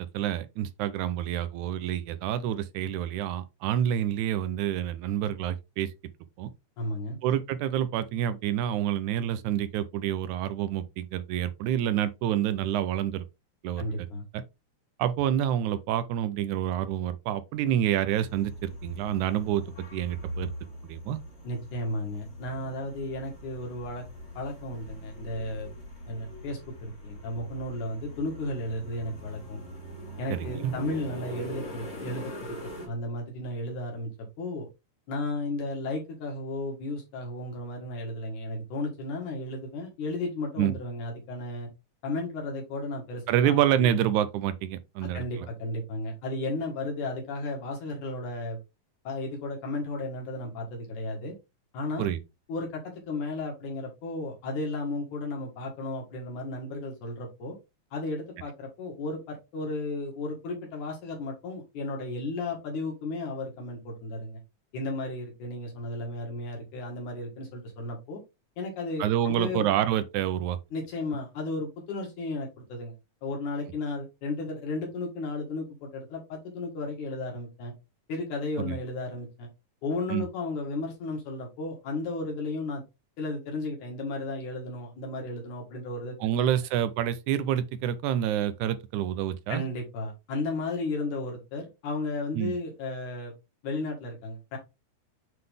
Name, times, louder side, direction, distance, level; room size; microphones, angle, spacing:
voice 1, 0.1-5.9 6.4-6.5 7.2-13.2 13.6-14.1 14.3-14.4 15.0-19.6 19.9-20.5 20.8-21.2 30.3-30.7 40.6-40.8 43.3-45.5 52.0-52.2 69.0-70.6 78.6-78.8 80.1-80.2 86.2-89.7 92.3-92.5, right 11 dB, 80° right, 2.0 m, -28 dB
voice 2, 6.8-7.2 13.8-14.2 21.4-24.0 24.4-25.7 26.1-29.6 30.2-32.5 32.8-34.1 34.4-34.7 35.1-41.7 42.0-44.0 45.0-48.6 49.0-51.3 51.7-52.1 52.5-57.5 57.9-64.4 64.7-68.2 68.6-69.7 70.7-72.9 73.2-77.7 78.1-79.5 79.8-82.8 83.2-86.5 89.5-93.3 93.6-94.6, left 2 dB, 75° left, 3.2 m, -34 dB
sound 1, 18.1-32.9, equal, 25° left, 2.0 m, -42 dB
7.6 x 3.9 x 3.4 m
omnidirectional pair, 3.5 m